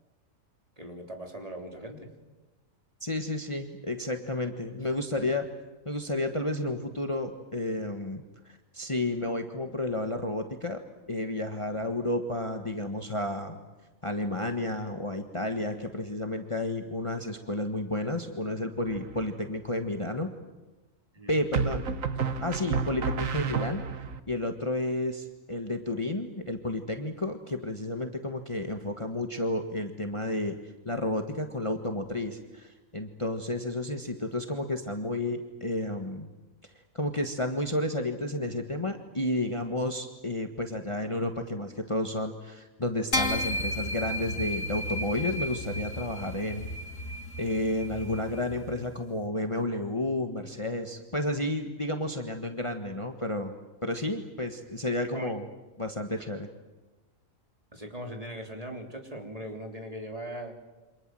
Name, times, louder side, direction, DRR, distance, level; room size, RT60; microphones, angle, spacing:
voice 1, 0.8-2.1 21.1-21.3 55.1-55.3 57.7-60.6, right 1 dB, 25° right, 3 dB, 3.6 m, -40 dB
voice 2, 3.0-5.5 5.8-8.2 8.7-10.8 11.1-13.6 14.0-20.3 21.3-21.9 22.4-23.8 24.3-30.6 30.8-36.3 36.9-46.7 47.4-53.5 53.8-55.4 55.8-56.5, left 1 dB, 25° left, 5 dB, 1.6 m, -31 dB
sound 1, 18.9-19.4 21.5-24.2, right 5 dB, 75° right, 1.7 m, -31 dB
sound 2, 43.1-48.7, left 1 dB, 65° left, 2.8 m, -33 dB
29.0 x 26.5 x 7.8 m, 1.1 s
omnidirectional pair, 1.4 m